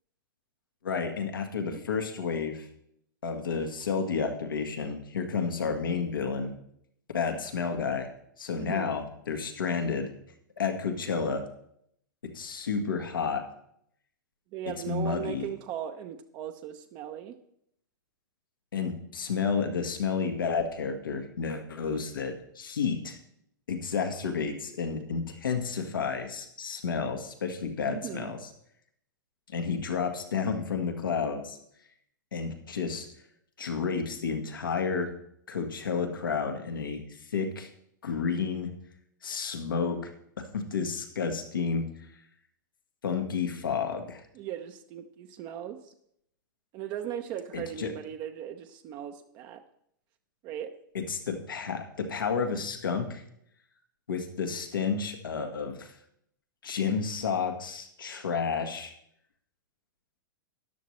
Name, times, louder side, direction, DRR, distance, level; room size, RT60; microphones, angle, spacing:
voice 1, 0.8-2.7 3.2-6.5 7.1-8.1 8.4-10.1 10.6-11.4 12.2-13.4 14.9-15.5 18.7-23.2 23.7-28.4 29.5-31.6 32.3-33.1 33.6-35.1 35.5-37.7 38.0-38.7 39.2-41.9 43.0-44.2 47.5-47.9 50.9-53.2 54.1-55.9 56.6-58.9, left 5 dB, 85° left, 5 dB, 1.7 m, -31 dB
voice 2, 8.5-8.9 14.5-17.4 27.9-28.3 44.3-45.9 46.7-49.6 50.4-50.7, right 10 dB, 40° right, 6 dB, 0.9 m, -38 dB
13.0 x 10.5 x 3.2 m, 0.73 s
hypercardioid pair, 110°, 11 cm